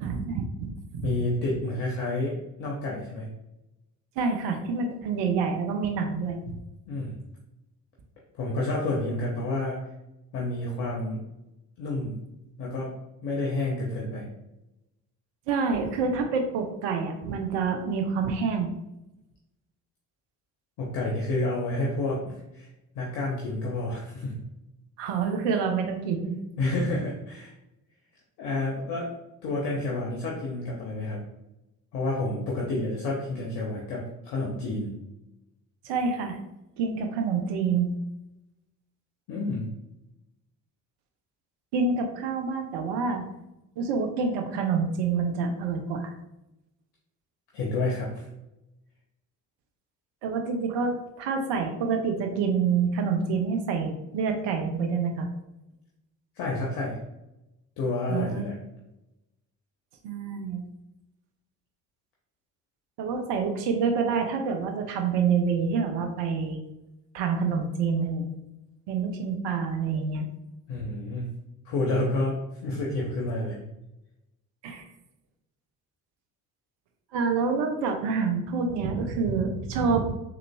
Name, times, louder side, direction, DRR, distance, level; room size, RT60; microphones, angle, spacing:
voice 1, 0.0-1.1 4.2-6.6 15.5-18.7 25.0-26.4 35.8-36.4 36.8-37.9 41.7-43.2 43.8-46.1 50.2-55.3 58.1-58.5 60.0-60.6 63.0-66.6 67.1-68.3 68.9-70.3 74.6-74.8 77.1-80.1, right 5 dB, 60° right, 4 dB, 0.7 m, -27 dB
voice 2, 1.0-3.3 6.9-7.2 8.4-9.8 10.3-11.2 11.8-12.2 12.6-12.9 13.2-14.3 20.8-22.7 22.9-24.4 26.6-27.5 28.4-29.2 29.4-31.2 31.9-35.0 39.3-39.7 47.5-48.3 56.3-57.0 57.8-58.6 70.7-71.3 71.6-73.6, left 2 dB, 60° left, -3 dB, 0.8 m, -29 dB
3.8 x 2.9 x 2.2 m, 0.91 s
figure-of-eight pair, 45°, 47 cm